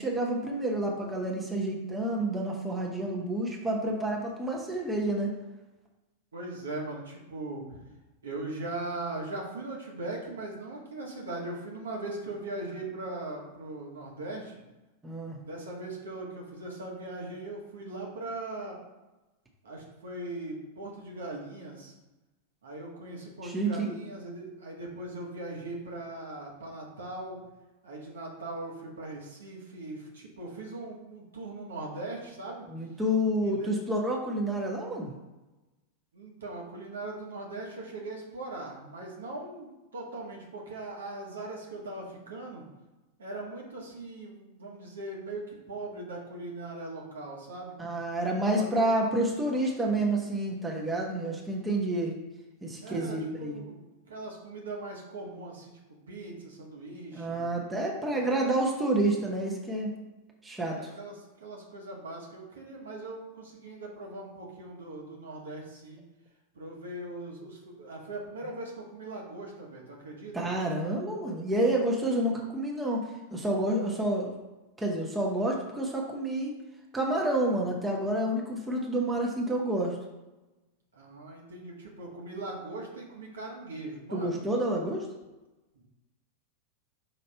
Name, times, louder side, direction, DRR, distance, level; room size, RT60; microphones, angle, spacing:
voice 1, 0.0-5.3 15.0-15.4 23.4-24.0 32.7-35.1 47.8-52.1 52.6-53.6 57.1-59.9 60.4-60.9 70.3-73.0 73.3-74.3 74.8-76.5 76.9-80.0 84.1-85.1, right 1 dB, 10° right, -1 dB, 1.1 m, -29 dB
voice 2, 6.3-7.8 8.2-14.6 15.4-18.8 19.6-21.9 22.6-27.4 27.8-32.6 33.4-33.7 36.1-42.6 43.2-47.7 48.2-48.9 52.8-55.7 56.1-57.5 58.1-58.5 60.6-61.1 61.4-66.0 66.5-70.5 80.9-84.4 85.7-85.8, right 2 dB, 65° right, -2 dB, 1.5 m, -40 dB
5.6 x 4.0 x 4.4 m, 1.1 s
figure-of-eight pair, 90°, 0 cm